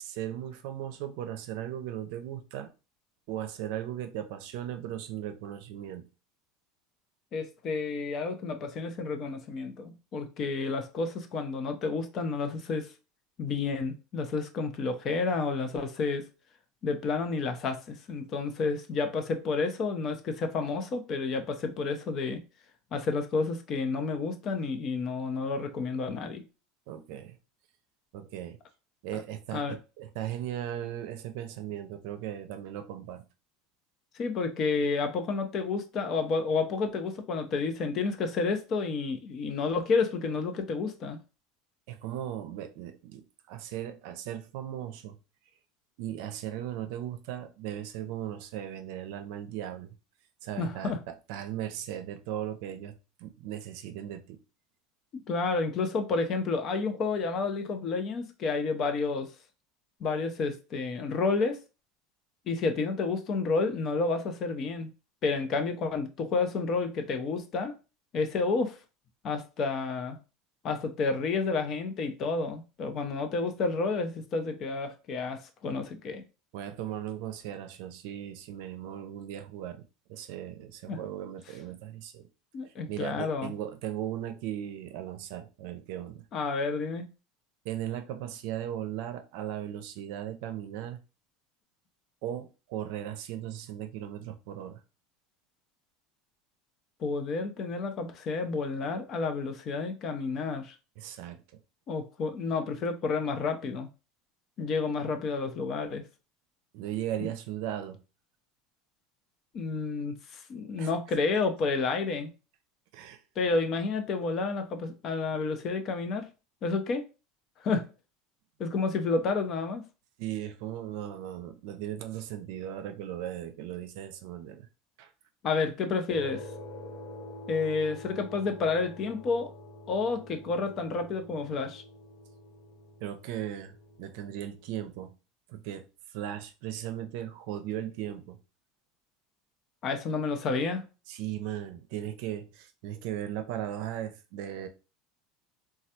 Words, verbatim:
ser muy famoso por hacer algo que no te gusta o hacer algo que te apasione pero sin reconocimiento. Este, algo que me apasiona es el reconocimiento, porque las cosas cuando no te gustan no las haces bien, las haces con flojera o las haces de plano ni las haces. Entonces ya pasé por eso, no es que sea famoso, pero ya pasé por eso de hacer las cosas que no me gustan y, y no, no lo recomiendo a nadie. Ok, ok. Eh, está, Ah, está genial ese pensamiento, creo que también lo comparto. sí, porque ¿a poco no te gusta o a, po- o a poco te gusta cuando te dicen tienes que hacer esto y, y no lo quieres porque no es lo que te gusta? Es como ve- de- hacer, hacer famoso y hacer algo que no te gusta debe ser como, no sé, vender el alma al diablo. ¿Sabes? Estás estás- estás al merced de todo lo que ellos necesiten de ti. Claro, incluso, por ejemplo, hay un juego llamado League of Legends que hay de varios, varios este, roles, y si a ti no te gusta un rol, no lo vas a hacer bien. Pero en cambio, cuando tú juegas un rol que te gusta, ese uff, hasta, hasta te ríes de la gente y todo. Pero cuando no te gusta el rol, así estás de que, ah, qué asco, no sé qué. Voy a tomarlo en consideración si, si me animo algún día a jugar ese, ese juego que me, que me estás diciendo. Eh, Mira, me- Claro. tengo, tengo una aquí a lanzar, a ver qué onda. A ver, dime. Tener la capacidad de volar a la velocidad de caminar o correr a ciento sesenta kilómetros por hora. Poder tener la capacidad de volar a la velocidad de caminar. Exacto. O co- no, prefiero correr más rápido. Llego más rápido a los lugares. No llegaría sudado. Mm, s- no creo por el aire. Pero imagínate volar a la, capa- a la velocidad de caminar. ¿Eso qué? Es como si flotaras nada más. Sí, es como, no, no, no, no tiene tanto sentido ahora que lo ves, que lo dices de esa manera. A ver, ¿qué prefieres? Eh, ¿ser capaz de parar el tiempo o que corra tan rápido como Flash? Creo que detendría el tiempo, porque Flash precisamente jodió el tiempo. A eso no me lo sabía. Sí, man, tienes que, tienes que ver la paradoja de, de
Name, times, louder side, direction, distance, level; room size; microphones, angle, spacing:
voice 1, 0.0-2.7 3.3-6.0 26.9-27.4 28.1-28.6 29.0-33.2 41.9-45.2 46.0-49.9 50.4-50.9 51.3-52.9 53.2-54.4 76.5-79.8 80.1-82.3 82.9-86.2 87.6-91.0 92.2-94.8 101.0-101.4 106.7-108.0 110.8-110.9 112.9-113.2 120.2-124.7 125.0-125.1 133.0-135.1 135.5-135.9 136.1-138.4 141.1-144.7, right 11 dB, 70° right, 0.5 m, -37 dB
voice 2, 7.3-12.9 13.4-16.2 16.8-22.4 22.9-26.4 29.5-29.8 34.1-41.2 50.6-51.0 55.1-59.3 60.0-61.6 62.5-64.9 65.2-67.7 68.1-68.8 69.2-70.2 70.6-76.2 80.9-81.0 82.5-83.5 86.3-87.1 97.0-100.8 101.9-103.9 104.6-106.0 107.2-107.3 109.5-112.3 113.4-116.3 116.6-117.0 117.6-117.9 118.6-119.8 125.4-126.5 127.5-129.5 129.9-131.8 139.8-140.9, left 4 dB, 45° left, 0.6 m, -30 dB
sound 1, 126.1-134.8, left 1 dB, 80° left, 0.8 m, -46 dB
3.2 x 2.3 x 2.8 m
supercardioid pair, 115°, 0 cm